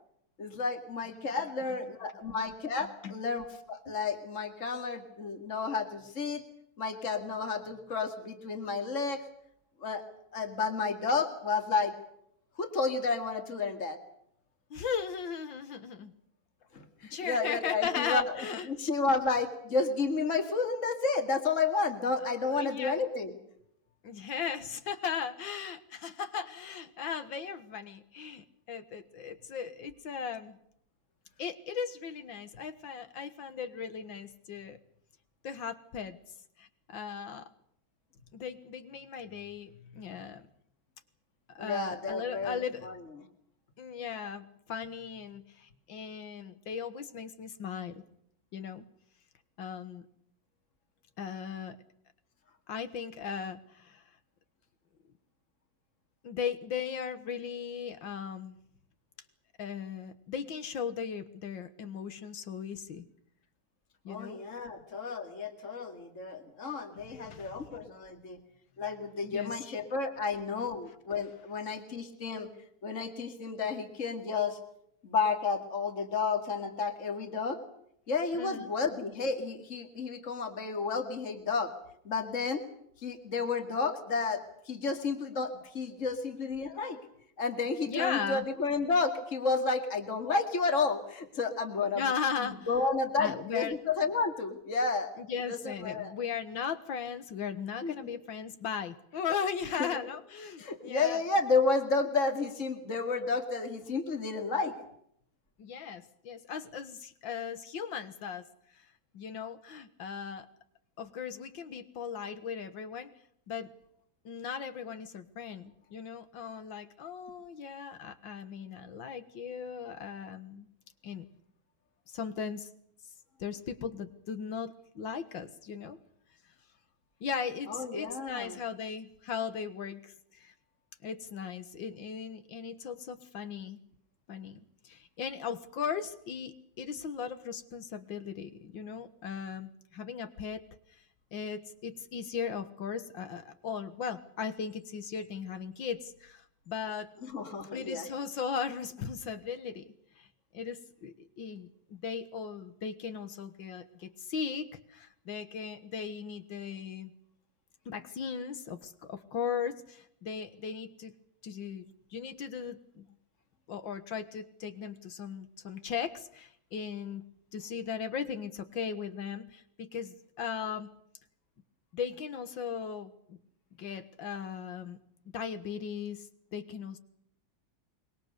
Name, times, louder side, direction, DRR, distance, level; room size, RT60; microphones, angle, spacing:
voice 1, 0.4-6.4 6.8-9.2 9.8-10.0 10.3-11.9 12.6-14.0 16.7-23.3 41.6-43.0 64.1-68.4 68.8-72.5 72.8-74.6 75.0-77.6 78.1-81.7 82.0-82.6 83.0-87.0 87.4-92.0 92.4-95.1 95.5-96.1 97.8-98.2 99.8-100.1 100.6-104.8 127.7-128.6 147.2-148.1, left 4 dB, 40° left, 5 dB, 2.6 m, -31 dB
voice 2, 14.7-16.1 17.1-18.7 22.2-23.0 24.0-30.6 31.4-34.8 35.4-36.2 36.6-37.5 38.3-40.5 41.6-42.9 43.8-48.0 48.5-48.8 49.6-50.1 51.2-51.8 52.7-54.0 56.2-58.6 59.6-63.1 64.1-64.4 67.0-67.6 69.2-69.5 78.3-78.7 87.9-88.4 91.9-92.7 93.2-93.7 95.2-101.2 105.6-108.4 108.8-108.9 109.1-110.5 111.0-113.1 113.5-113.7 114.3-120.7 121.0-121.3 122.1-122.7 123.4-126.0 127.2-130.5 131.0-133.8 134.3-134.6 134.8-140.6 141.3-147.1 147.7-149.9 150.2-150.3 150.5-157.1 157.9-161.1 161.4-163.1 163.7-167.2 167.5-170.9 171.9-173.4 173.8-175.0 175.3-176.3 176.5-177.0, left 7 dB, 90° left, 12 dB, 2.1 m, -37 dB
24.5 x 22.5 x 6.7 m, 0.71 s
omnidirectional pair, 2.0 m